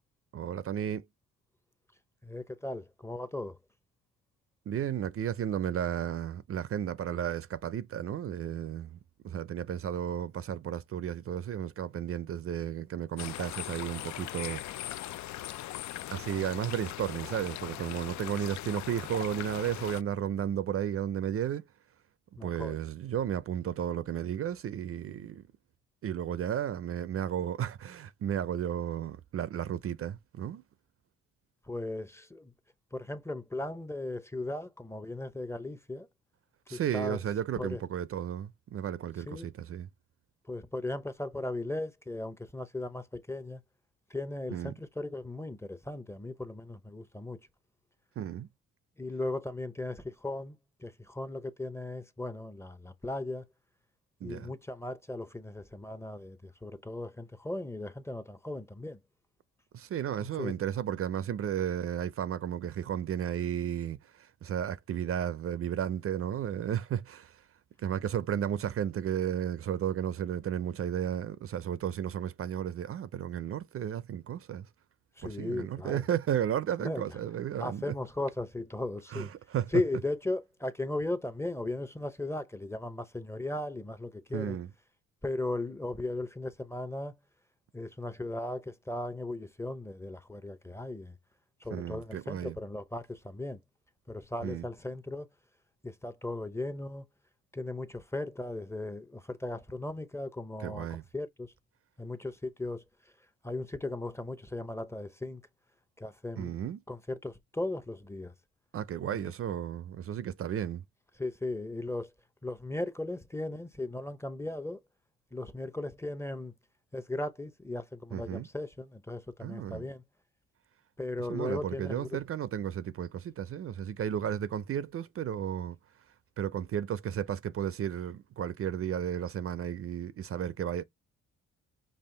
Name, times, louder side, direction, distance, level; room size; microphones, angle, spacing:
voice 1, 0.3-1.1 4.7-9.0 9.2-14.6 16.1-21.6 22.4-25.4 26.0-30.6 36.7-39.9 44.5-44.7 48.2-48.5 54.2-54.5 59.7-67.4 67.8-74.7 75.2-78.0 79.1-79.7 84.3-84.7 91.7-92.6 94.4-94.7 100.6-101.0 106.4-106.8 108.7-110.8 118.1-118.5 119.4-119.9 121.2-125.8 126.4-130.8, right 9 dB, 50° right, 0.5 m, -33 dB
voice 2, 2.2-3.6 22.4-22.8 31.7-32.5 32.9-36.1 36.7-37.2 37.6-37.8 39.3-39.5 40.5-43.6 44.1-47.4 49.0-50.6 50.8-53.4 54.2-59.0 60.4-60.5 75.2-76.0 76.8-77.0 77.6-79.3 79.7-84.6 85.2-87.1 87.7-91.1 91.6-93.6 94.1-95.3 95.8-97.0 97.5-101.5 102.0-102.8 103.4-105.4 106.0-106.5 106.9-108.3 109.1-109.2 111.2-112.1 112.4-114.8 115.3-116.5 116.9-120.0 121.0-122.1, left 2 dB, 10° left, 0.7 m, -37 dB
sound 1, 13.2-20.0, left 14 dB, 70° left, 0.5 m, -40 dB
5.5 x 2.5 x 3.8 m
cardioid pair, 90°, 30 cm